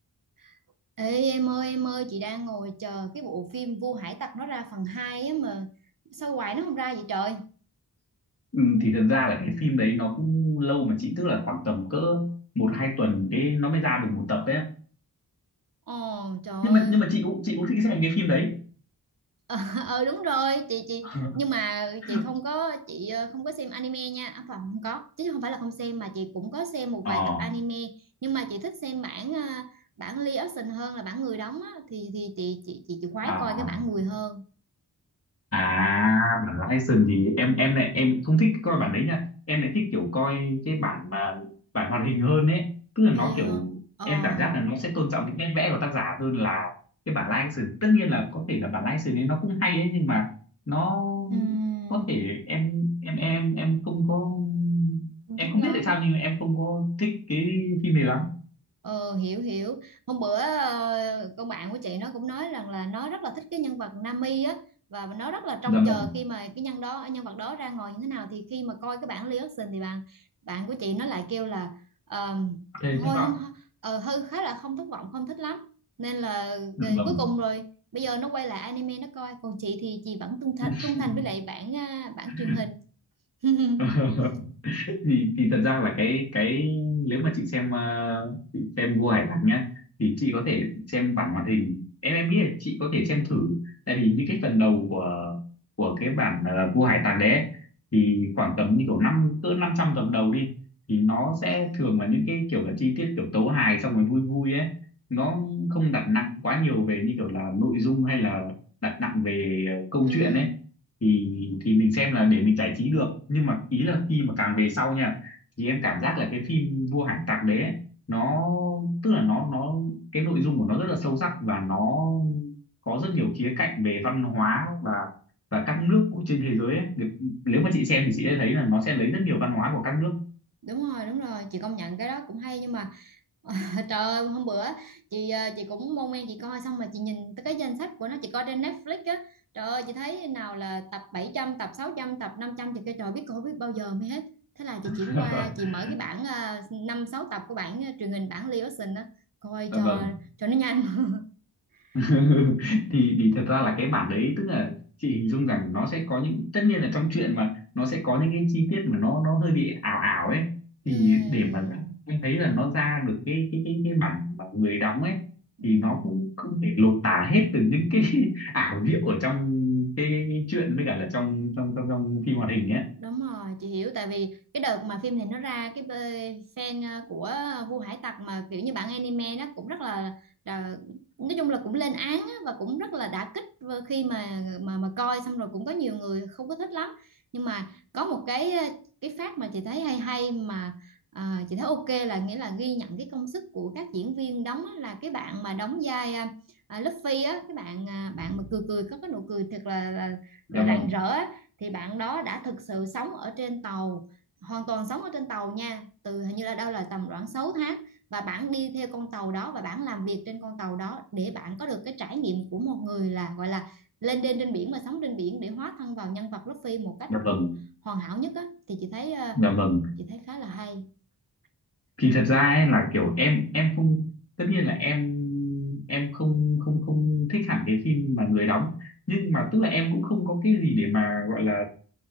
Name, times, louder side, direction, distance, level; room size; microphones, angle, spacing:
voice 1, 1.0-5.7 6.1-7.5 15.9-17.1 19.5-27.9 28.2-34.4 43.1-43.6 44.0-44.6 51.3-52.0 55.3-56.0 58.8-64.6 64.9-71.8 72.1-72.6 72.9-73.5 73.8-75.7 76.0-82.8 83.4-83.9 110.0-110.6 130.6-133.2 133.4-139.3 139.5-149.1 149.4-151.3 160.9-162.0 165.6-166.2 173.0-180.2 180.5-187.1 187.3-196.4 196.7-204.1 204.4-217.1 217.9-219.4 220.0-220.8, right 5 dB, 55° right, 0.7 m, -31 dB
voice 2, 8.5-12.3 12.5-14.7 16.6-18.6 21.0-21.3 22.1-22.2 27.0-27.5 33.2-33.8 35.5-41.5 41.7-42.7 43.0-43.8 44.1-46.7 47.1-50.3 50.7-51.5 51.9-55.1 55.4-58.3 65.7-66.0 72.8-73.3 76.9-77.2 80.6-81.2 82.3-82.6 83.8-89.7 90.0-95.4 95.8-97.5 97.9-100.5 100.9-104.7 105.1-108.5 108.8-110.5 111.0-117.8 118.1-122.5 122.9-125.1 125.5-130.2 144.8-145.9 149.7-150.1 151.9-154.7 155.0-160.5 160.9-165.2 165.6-172.9 200.5-200.9 217.1-217.6 219.3-219.9 222.0-224.1 224.4-231.6, left 1 dB, 35° left, 2.5 m, -25 dB
5.7 x 5.1 x 6.4 m
wide cardioid pair, 80°, 40 cm